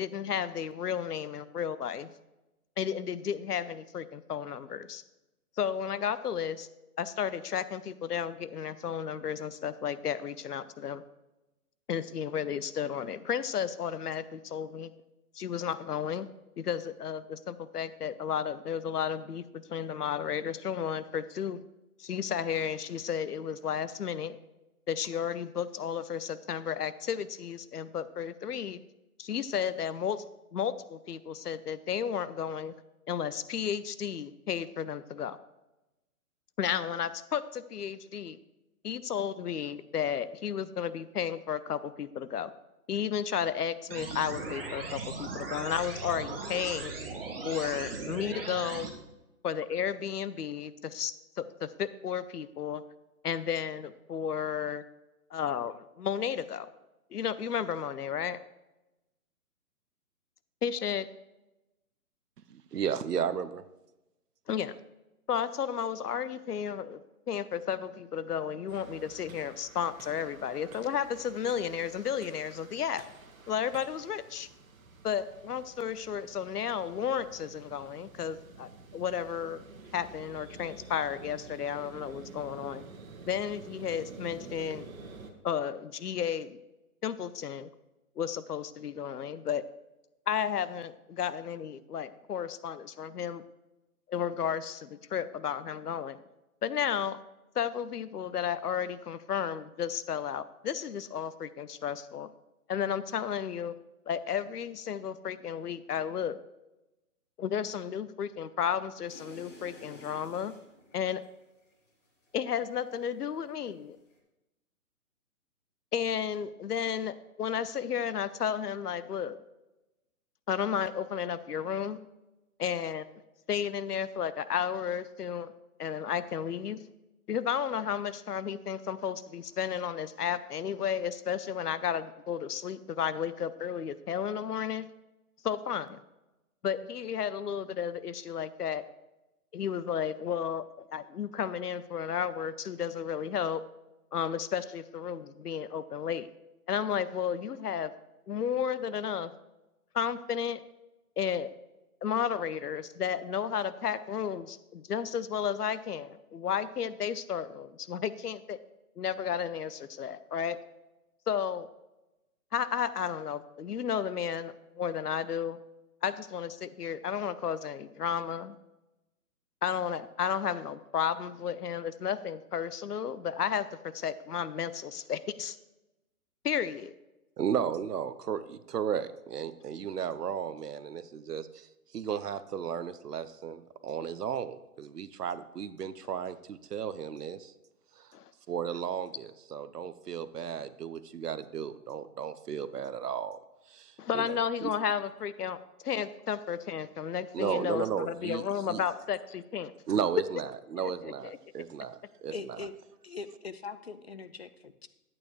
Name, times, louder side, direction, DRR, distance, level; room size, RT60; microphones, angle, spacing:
voice 1, 0.0-2.1 2.8-5.0 5.6-6.7 7.0-11.0 11.9-14.9 15.3-16.3 16.6-21.6 22.0-24.4 24.9-28.8 29.2-30.2 30.5-32.7 33.1-35.4 36.6-38.4 38.8-42.5 42.9-46.9 47.4-48.9 49.4-52.8 53.2-54.8 55.3-56.7 57.1-58.4 60.6-61.1 64.5-64.7 65.3-67.0 67.3-73.1 73.5-74.5 75.0-79.6 79.9-82.8 83.3-84.9 85.4-86.6 87.0-87.7 88.2-89.6 90.3-93.4 94.1-96.2 96.6-97.2 97.5-102.3 102.7-103.7 104.1-106.4 107.4-110.5 110.9-111.2 112.3-114.0 115.9-119.3 120.5-122.0 122.6-123.1 123.5-125.5 125.8-126.8 127.3-134.9 135.4-136.0 136.6-138.8 139.5-143.6 144.1-146.3 146.7-147.9 148.3-149.3 149.9-150.6 151.2-151.5 152.0-158.6 159.0-160.6 161.3-161.7 162.5-165.6 166.0-168.6 169.6-175.6 176.4-176.9 188.1-188.2 194.0-195.6 195.8-199.7 200.8-201.4, left 8 dB, 80° left, 15 dB, 0.8 m, -33 dB
sound 1, 43.9-48.9, right 3 dB, 40° right, 1.3 m, -38 dB
voice 2, 62.5-63.6 177.4-181.7 181.9-187.5 188.0-188.1 188.5-193.4 193.7-194.3 194.6-194.7 197.3-198.4 198.7-198.8 199.9-202.6, right 8 dB, 85° right, 14 dB, 0.8 m, -34 dB
sound 2, 68.7-85.3, right 3 dB, 60° right, 1.4 m, -50 dB
sound 3, 109.1-113.2 113.6-114.2, left 1 dB, 10° left, 1.0 m, -53 dB
voice 3, 202.3-202.7 203.0-204.9, left 4 dB, 45° left, 13 dB, 0.5 m, -41 dB
11.0 x 8.7 x 3.1 m, 0.99 s
hypercardioid pair, 170°, 46 cm